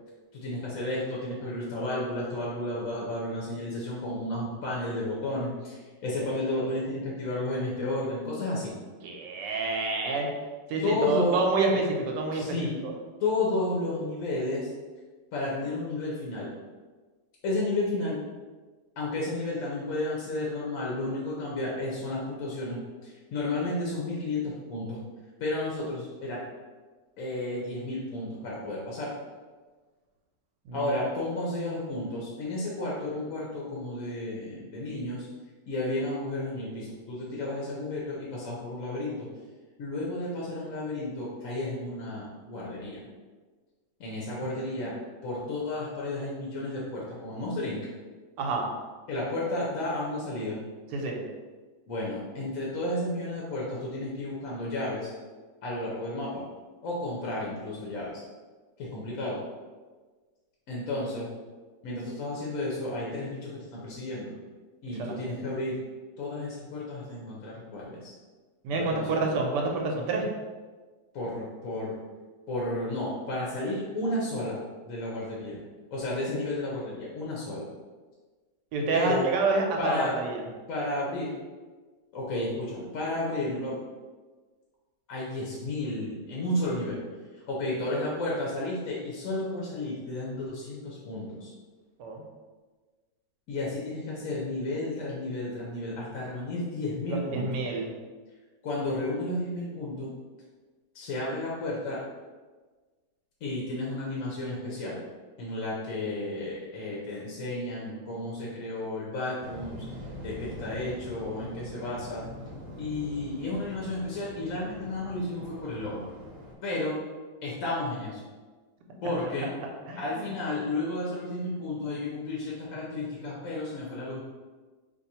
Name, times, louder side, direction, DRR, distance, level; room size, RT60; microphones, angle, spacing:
voice 1, 0.3-8.7 10.8-11.4 12.3-12.8 13.2-14.7 15.3-16.5 17.4-18.2 19.0-25.0 25.4-26.4 27.2-29.1 30.7-35.3 35.7-39.3 39.8-43.0 44.0-45.0 45.2-47.9 49.1-50.6 51.9-55.1 55.6-56.4 56.8-58.2 58.8-59.4 60.7-61.3 61.8-64.3 64.8-65.8 66.2-68.1 68.7-69.3 71.1-71.9 72.5-74.6 74.9-75.6 75.9-77.7 78.9-79.3 79.8-80.1 80.7-81.3 82.1-83.8 85.1-87.0 87.5-91.5 93.5-97.5 98.6-100.1 100.9-102.0 103.4-105.0 105.4-109.8 110.2-112.2 112.8-116.0 116.6-117.0 117.4-118.2 119.0-119.5 120.0-124.2, left 2 dB, 65° left, -5 dB, 1.0 m, -32 dB
voice 2, 9.0-10.3 10.7-12.9 30.7-30.9 44.7-44.8 48.4-48.7 50.9-51.2 65.0-65.2 68.6-70.3 78.7-80.4 92.0-92.2 97.1-97.9 119.9-120.3, right 3 dB, 85° right, 1 dB, 1.2 m, -28 dB
Waves surf, 109.4-116.6, equal, 60° right, 0.9 m, -43 dB
2.9 x 2.5 x 4.1 m, 1.4 s
omnidirectional pair, 1.9 m